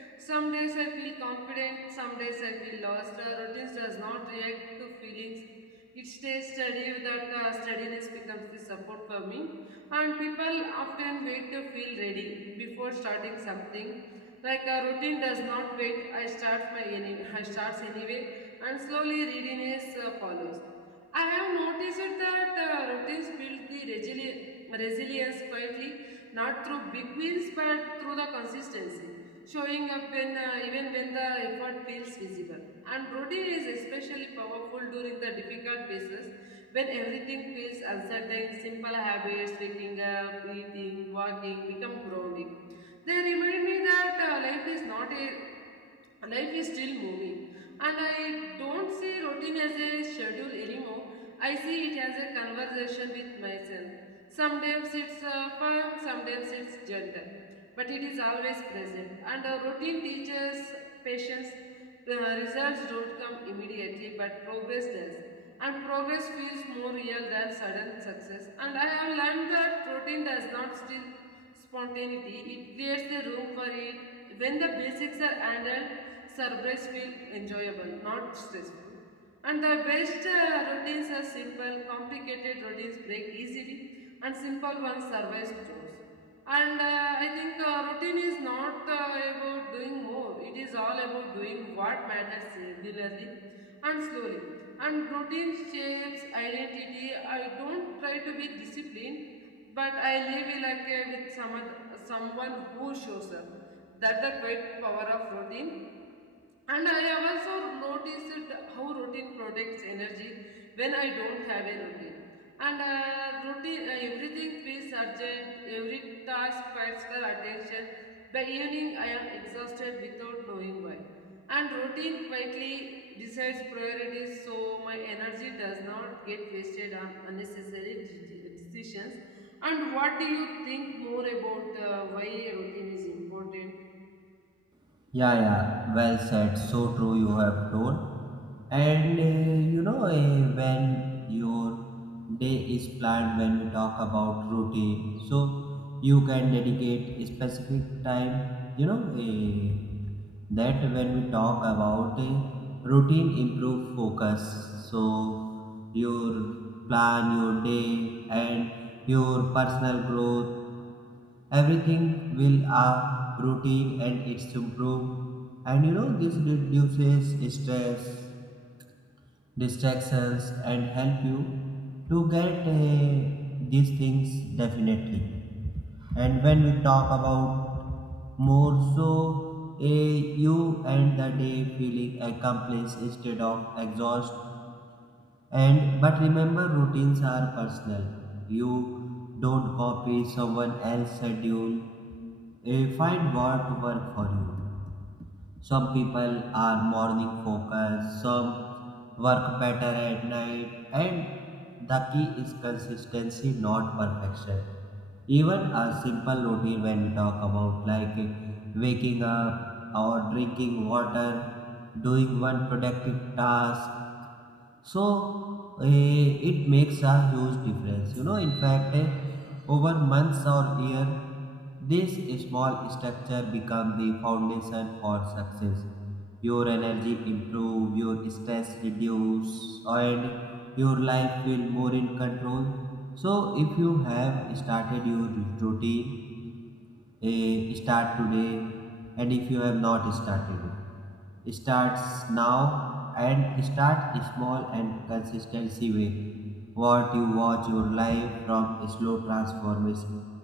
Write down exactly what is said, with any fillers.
Some days I feel confident, some days I feel lost. Uh, routines does not react to feelings. It stays steady. That uh, steadiness becomes the support for me. And people often wait to feel ready before starting something. Like a routine does not wait. I start my any I starts anyway, and slowly readiness uh, follows. I have noticed that uh, routines build the resili- resilience quietly, not through big wins but through the consistency, showing up when uh, even when the effort feels visible. And routine is especially powerful during the difficult phases when everything feels uncertain. Simple habits, waking up, eating, walking, become grounding. They remind me that uh, life is not a life is still moving, and I don't see routine as a schedule anymore. I see it as a conversation with myself. Sometimes it's uh, firm, sometimes it's gentle, but it is always present. And a routine teaches patience. The results don't come immediately, but progress does. And progress feels more real than sudden success. And I have learned that routine does not steal spontaneity, it creates the room for it. When the basics are handled, surprise feel enjoyable, not stressful. And the best uh, routines are simple, complicated routines break easily, and simple ones survive storms. And uh, I think uh, routine is not uh, about doing more, it is all about doing what matters regularly and slowly. And routine shapes identity. I don't try to be disciplined, but I live like uh, with some, oth- someone who shows up. That's the great power of routine. And I have also noticed how routine protects energy when I don't have a routine. And uh, routine, uh, everything feels urgent, every task fights for attention. By evening, I am exhausted without knowing why. And routine quietly decides priorities, so my energy does not get wasted on unnecessary de- decisions. And what do you think more about uh, why a routine is important? Yeah, yeah, well said. So true, you have told. And uh, you know, uh, when your day is planned, when we talk about routine, so you can dedicate a specific time, you know, uh, that when we talk about a routine improve focus. So your plan your day and your personal growth, everything will a routine and it's improved. And you know this reduces stress, distractions and help you to get uh, these things definitely. And when we talk about more, so a you end the day feeling accomplished instead of exhaust. And but remember, routines are personal. You don't copy someone else's schedule. Eh, find what work for you. Some people are morning focused, some work better at night, and the key is consistency, not perfection. Even a simple routine, when we talk about like eh, waking up or drinking water, doing one productive task, so eh, it makes a huge difference. You know, in fact, eh, over months or year, this small structure become the foundation for success. Your energy improve, your stress reduce, and your life will more in control. So if you have started your routine, eh, start today, and if you have not started it, starts now and start small and consistency way. What you watch your life from slow transformation.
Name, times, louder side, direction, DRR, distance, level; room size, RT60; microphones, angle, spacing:
voice 1, 0.2-5.3 5.9-13.9 14.4-20.6 21.1-24.4 24.7-29.1 29.5-42.5 42.7-45.4 46.2-53.9 54.3-57.3 57.7-61.5 62.1-65.1 65.6-71.1 71.7-74.0 74.3-75.9 76.3-79.0 79.4-83.8 84.2-85.9 86.5-93.3 93.8-94.4 94.8-99.2 99.7-103.4 103.9-105.8 106.7-110.3 110.8-112.1 112.6-117.9 118.3-121.0 121.5-129.1 129.6-133.7, right 2 dB, 80° right, -1 dB, 1.7 m, -33 dB
voice 2, 135.1-138.1 138.7-141.8 142.3-145.7 146.0-148.5 148.8-149.8 150.5-152.5 152.8-155.4 155.9-156.6 156.9-158.7 159.1-160.5 161.5-165.2 165.6-168.2 169.6-171.6 172.1-175.3 176.1-177.6 178.4-179.4 179.8-184.3 185.5-188.1 188.5-188.9 189.4-191.8 192.6-194.5 195.6-198.6 199.2-201.3 201.8-204.6 205.3-208.3 208.7-209.6 209.9-211.5 211.9-213.9 214.9-215.4 215.8-219.4 219.7-221.2 221.8-225.8 226.4-230.3 230.8-232.8 233.2-236.2 237.2-238.7 239.2-240.7 241.4-242.9 243.1-246.2 246.8-250.1, right 2 dB, 20° right, 5 dB, 0.6 m, -26 dB
13.5 x 12.0 x 7.0 m, 2.4 s
head